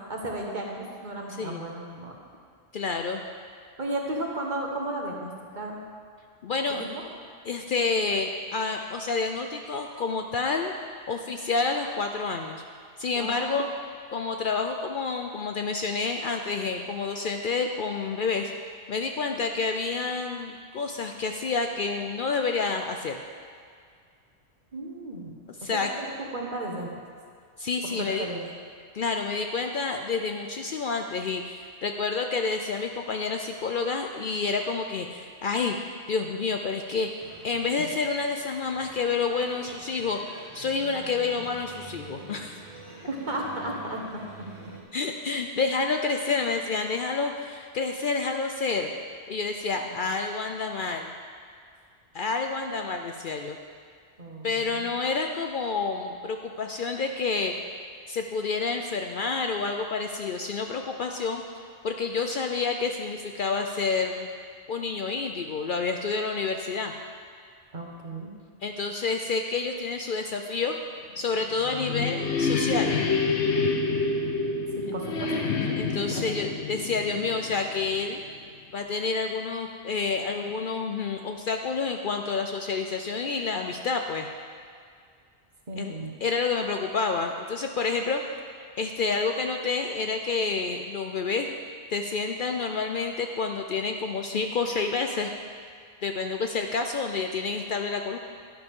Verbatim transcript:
hace veinte años no era sí. Tan bueno, ¿no? Claro. Oye, ¿tu hijo cuándo, cómo lo diagnosticaron? Bueno, este, a, o sea, diagnóstico como tal, oficial a los cuatro años. Sin embargo, como trabajo, como, como te mencioné antes, como docente con bebés, me di cuenta que había cosas que hacía que no debería hacer. Mm, o sea, ¿te di cuenta desde antes? Sí, sí, me di, claro, me di cuenta desde muchísimo antes y recuerdo que le decía a mi compañera psicóloga y era como que, ay, Dios mío, pero es que en vez de ser una de esas mamás que ve lo bueno en sus hijos, soy una que ve lo malo en sus hijos. Déjalo crecer, me decían, déjalo crecer, déjalo ser. Y yo decía, algo anda mal, algo anda mal, decía yo. Pero no era como preocupación de que se pudiera enfermar o algo parecido, sino preocupación porque yo sabía qué significaba ser un niño índigo, lo había estudiado en la universidad. Okay. Entonces sé que ellos tienen su desafío, sobre todo a nivel social. Sí, entonces yo decía, Dios mío, o sea que él va a tener algunos, eh, algunos mm, obstáculos en cuanto a la socialización y la amistad, pues. Sí. Era lo que me preocupaba. Entonces, por ejemplo, este, algo que noté era que los bebés se sientan normalmente cuando tienen como cinco o seis meses, depende de que sea el caso, donde ya tienen estable la columna.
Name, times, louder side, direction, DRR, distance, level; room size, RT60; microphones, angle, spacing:
voice 1, 0.1-2.1 3.8-5.8 6.9-7.0 13.1-13.5 24.7-25.3 26.0-26.9 27.8-27.9 28.2-28.4 43.1-44.2 49.7-50.0 54.2-54.9 67.7-68.3 74.8-76.3 85.7-86.1, right 1 dB, 45° right, -1 dB, 1.5 m, -34 dB
voice 2, 2.7-3.2 6.4-6.8 7.5-10.7 11.1-12.6 13.0-13.7 14.1-18.5 18.9-23.2 25.6-25.9 27.6-28.2 28.9-35.8 36.1-37.1 37.4-42.6 44.9-48.9 49.3-51.1 52.1-53.6 54.4-57.5 58.1-61.4 61.8-64.3 64.7-67.0 68.6-70.8 71.2-73.0 75.8-78.2 78.7-84.3 85.8-85.9 86.2-88.2 88.8-91.5 91.9-95.3 96.0-98.2, left 4 dB, 55° left, 4 dB, 0.6 m, -29 dB
sound 1, 37.2-44.8, right 3 dB, 25° right, 1.4 m, -46 dB
sound 2, 71.4-78.1, left 4 dB, 80° left, 1.2 m, -27 dB
11.5 x 11.0 x 3.7 m, 2.1 s
omnidirectional pair, 1.2 m